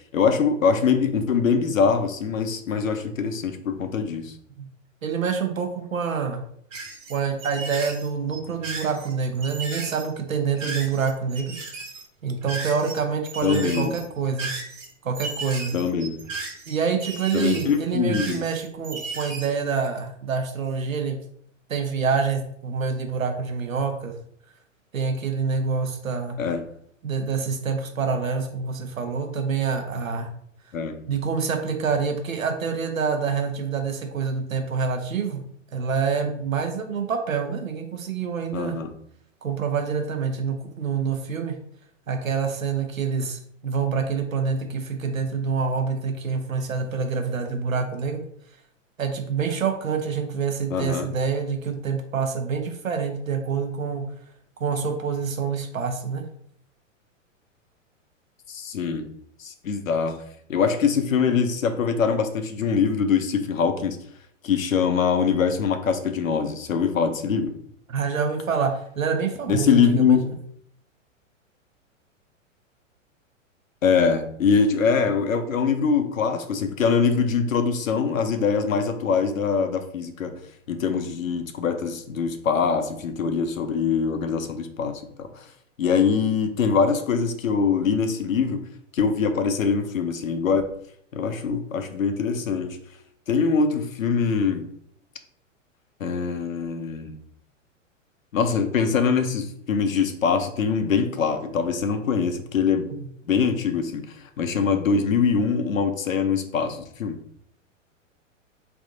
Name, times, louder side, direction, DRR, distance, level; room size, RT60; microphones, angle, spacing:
voice 1, 0.1-4.3 13.4-13.9 15.7-16.2 17.3-18.5 26.4-26.6 30.7-31.0 38.5-38.9 50.7-51.1 58.5-59.1 59.4-60.2 60.5-64.0 64.4-67.5 69.5-70.4 73.8-80.4 80.7-85.5 85.8-88.6 88.9-90.6 91.1-92.8 93.3-94.7 96.0-97.2 98.3-102.9 103.3-107.2, left 6 dB, 90° left, 8 dB, 0.6 m, -23 dB
voice 2, 5.0-6.4 7.1-11.6 12.2-14.6 15.0-15.7 16.7-21.2 21.7-24.1 24.9-26.4 27.0-30.3 31.1-35.4 35.7-38.8 39.4-41.6 42.1-48.2 49.0-54.0 54.6-56.2 67.9-70.2, right 5 dB, 90° right, 5 dB, 0.8 m, -26 dB
sound 1, 6.7-13.0 13.2-19.5, right 3 dB, 75° right, 1.3 m, -35 dB
3.4 x 2.5 x 3.8 m, 0.67 s
hypercardioid pair, 110°, 39 cm